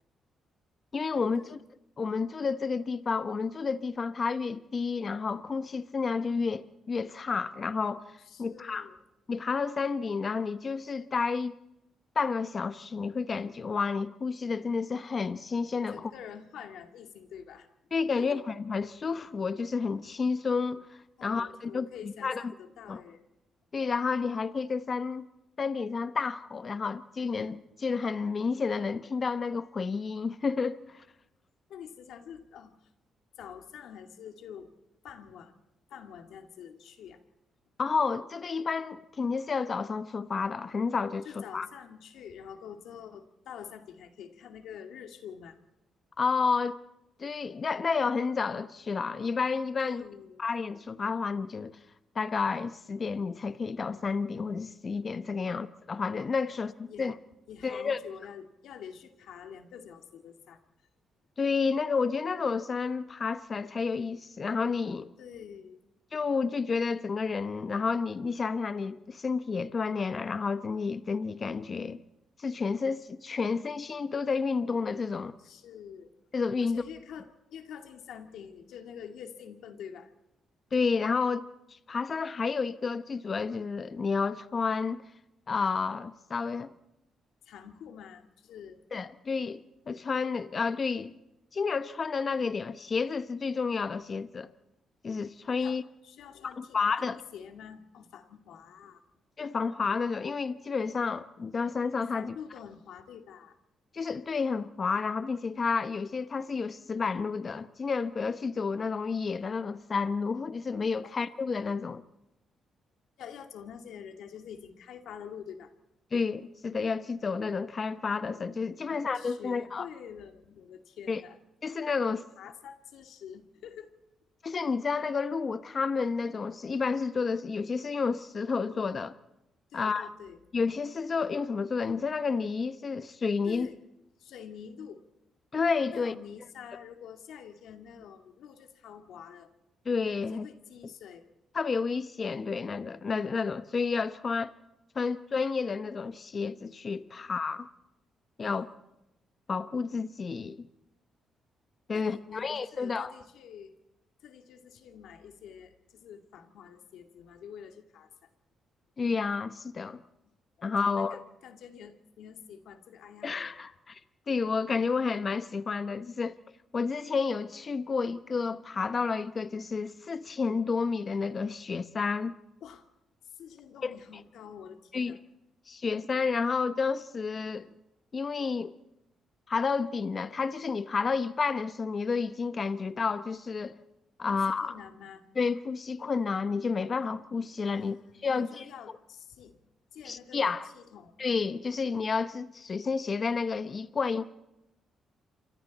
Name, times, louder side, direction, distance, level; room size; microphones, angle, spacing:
voice 1, 0.9-1.6 2.0-8.9 9.3-11.5 12.1-16.1 17.9-20.8 21.2-21.9 22.2-22.4 22.9-23.0 23.7-25.3 25.6-31.0 37.8-41.7 46.2-46.8 47.2-50.1 50.4-51.7 52.1-57.1 57.6-58.0 61.4-65.1 66.1-72.0 72.4-75.4 76.3-76.8 80.7-81.5 81.9-85.0 85.5-86.7 88.9-91.1 91.5-94.5 95.0-95.8 96.6-97.2 99.4-102.3 103.9-112.0 116.1-119.9 121.1-121.2 121.6-122.3 124.4-129.1 129.7-130.1 130.5-133.7 135.5-136.1 139.8-140.5 141.5-144.5 144.9-147.7 148.4-148.7 149.5-150.7 151.9-153.1 159.0-160.0 160.6-161.2 163.2-164.0 164.3-166.4 166.7-172.3 173.8-174.0 174.9-175.2 175.7-177.7 178.1-178.7 179.5-183.8 184.2-184.8 185.4-188.0 188.2-188.7 190.0-190.7 191.2-194.2, left 5 dB, 40° left, 1.0 m, -30 dB
voice 2, 8.3-9.0 15.9-17.7 18.2-18.4 21.2-23.2 31.7-32.7 33.4-34.7 35.0-35.5 35.9-37.2 41.2-45.6 49.8-50.4 55.4-55.5 56.5-56.6 56.9-57.1 57.5-60.6 65.2-65.8 75.4-76.1 76.6-80.1 87.4-88.8 95.6-95.8 96.0-99.0 102.1-103.6 111.0-111.1 113.2-115.7 118.8-121.4 122.4-123.9 129.7-130.4 133.5-133.8 134.2-135.0 135.9-139.5 140.2-141.3 151.9-153.7 154.2-158.3 160.6-163.5 172.6-172.8 173.2-175.2 184.3-185.2 187.7-189.5 189.9-191.1, left 8 dB, 80° left, 2.2 m, -47 dB
28.5 x 25.0 x 4.2 m
cardioid pair, 80°, 0 cm